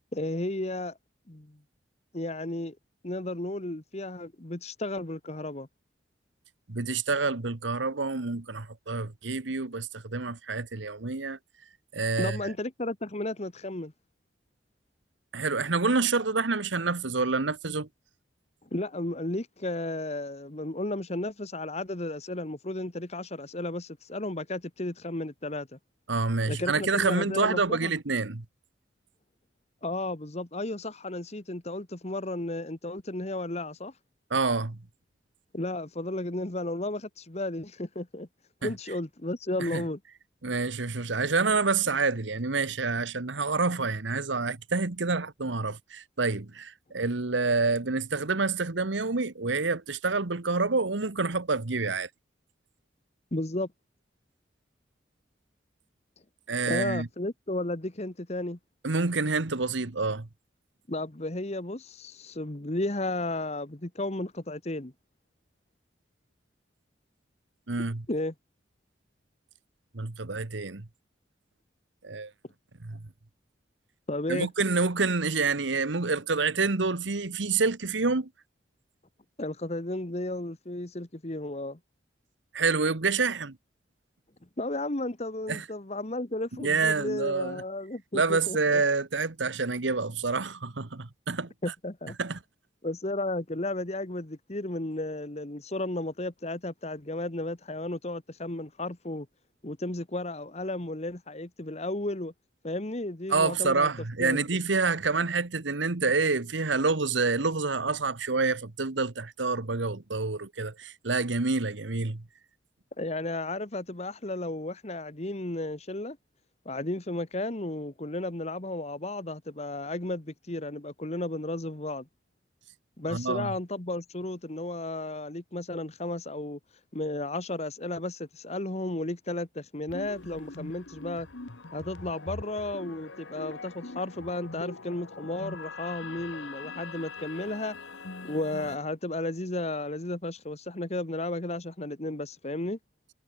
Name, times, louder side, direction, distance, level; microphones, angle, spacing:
voice 1, 0.1-1.0 1.3-1.6 2.1-2.8 3.0-5.7 12.2-13.9 18.7-25.8 26.5-27.9 29.8-33.9 35.5-38.3 38.6-40.0 53.3-53.7 56.7-58.6 60.9-64.9 68.1-68.3 74.1-74.5 79.4-81.8 84.6-88.8 91.6-92.2 92.8-99.3 99.6-102.3 102.6-103.9 104.2-104.4 113.0-116.2 116.6-122.1 123.0-126.6 126.9-131.3 131.7-137.8 138.2-142.8, left 2 dB, 35° left, 1.4 m, -33 dB
voice 2, 6.7-11.4 11.9-12.5 15.3-17.9 26.1-28.4 34.3-34.8 38.6-38.7 39.6-39.8 40.4-52.1 56.5-57.1 58.8-60.3 67.7-68.0 69.9-70.9 72.0-72.3 72.8-73.0 74.3-78.3 82.5-83.6 85.5-85.6 86.6-87.6 88.1-91.5 92.2-92.4 103.3-112.2 123.1-123.5, right 4 dB, 80° right, 1.3 m, -28 dB
sound 1, 129.9-138.8, left 3 dB, 85° left, 1.6 m, -42 dB
head